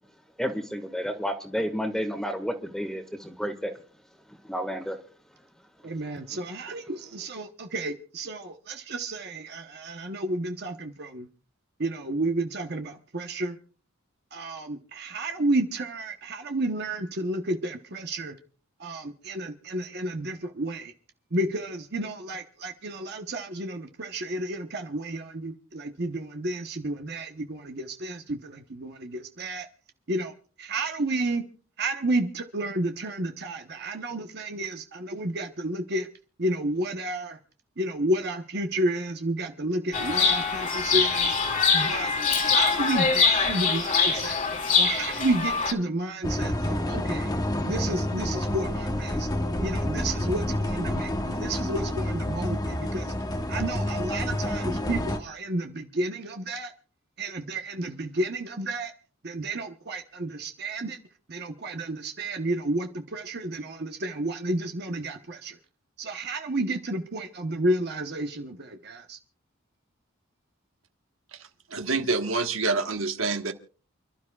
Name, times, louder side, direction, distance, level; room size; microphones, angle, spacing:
voice 1, 0.4-3.7 4.4-5.0, equal, ahead, 1.7 m, -31 dB
voice 2, 5.8-11.3 11.8-13.6 14.3-18.3 18.8-20.9 21.3-29.7 30.1-30.3 30.6-31.4 31.8-36.1 36.4-37.4 37.8-41.3 41.7-44.4 44.7-47.3 47.6-49.3 49.6-53.1 53.5-56.7 57.2-58.9 59.2-61.0 61.3-65.6 66.0-69.2, right 1 dB, 50° right, 1.1 m, -31 dB
Chirp tweet, 39.9-45.7, left 5 dB, 35° left, 2.3 m, -24 dB
sound 1, 46.2-55.2, left 1 dB, 20° left, 1.1 m, -29 dB
voice 3, 71.7-73.5, right 3 dB, 70° right, 1.4 m, -26 dB
29.0 x 12.5 x 2.4 m
head